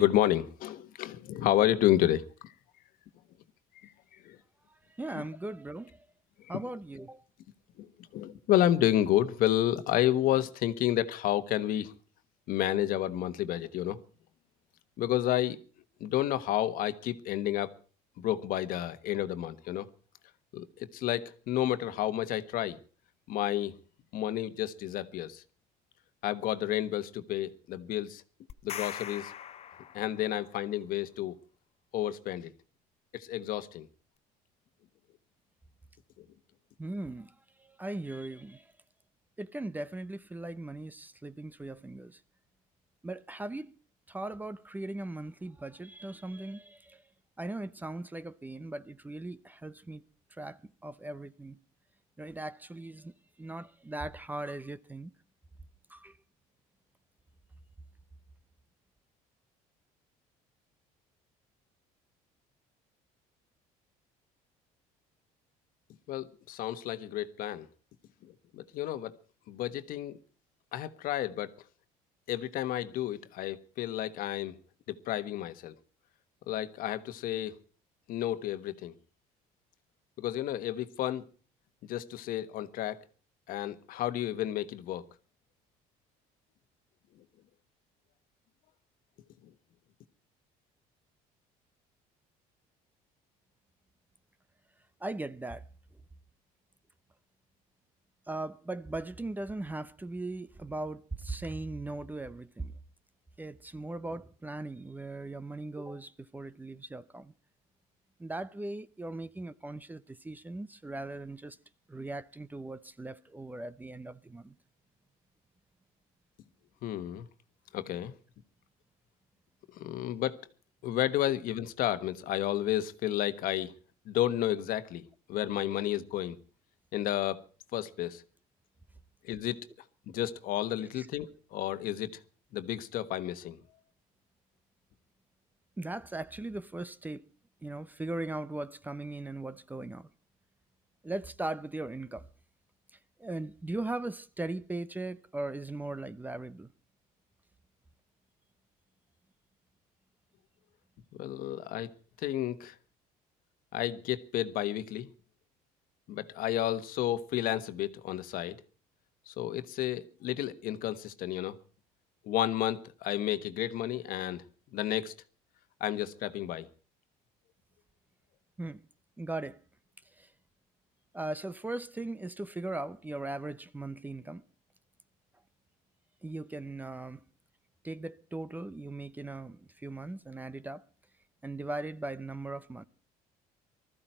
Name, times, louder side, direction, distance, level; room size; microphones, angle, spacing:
voice 1, 0.0-2.5 3.8-4.4 5.1-5.2 6.4-6.6 7.8-11.9 12.5-14.0 15.0-15.6 16.0-17.7 18.2-19.9 20.5-22.8 23.3-23.7 24.1-25.4 26.2-28.2 28.6-29.3 29.9-31.4 31.9-32.5 33.1-33.9 36.2-36.3 66.1-67.7 68.5-69.1 69.5-70.2 70.7-71.5 72.3-74.6 74.9-75.7 76.5-77.6 78.1-78.9 80.2-81.2 81.8-83.0 83.5-85.1 116.8-117.3 117.7-118.1 119.7-120.4 120.8-123.7 124.1-126.4 126.9-127.4 127.7-128.2 129.2-129.6 130.1-132.1 132.5-133.6 151.2-151.9 152.2-152.7 153.7-155.1 156.1-158.6 159.3-161.6 162.3-164.4 164.7-165.1 165.8-166.7, left 13 dB, 65° left, 1.3 m, -31 dB
voice 2, 4.9-6.1 6.5-7.2 36.8-37.3 37.6-38.7 39.4-42.2 43.0-43.7 44.1-47.0 47.4-50.0 50.4-51.6 52.2-53.1 53.4-55.1 55.9-56.2 95.0-95.7 98.3-102.7 103.4-107.3 108.2-111.6 111.9-114.5 130.9-131.1 135.8-137.2 137.6-140.1 141.0-142.3 143.2-146.7 168.6-168.8 169.2-169.6 170.2-170.3 171.1-174.4 176.2-177.2 177.8-180.8 181.4-182.8, right 2 dB, 10° right, 0.8 m, -39 dB
sound 1, 28.5-30.5, left 9 dB, 40° left, 0.7 m, -41 dB
20.0 x 14.0 x 4.4 m
cardioid pair, 115°, 16 cm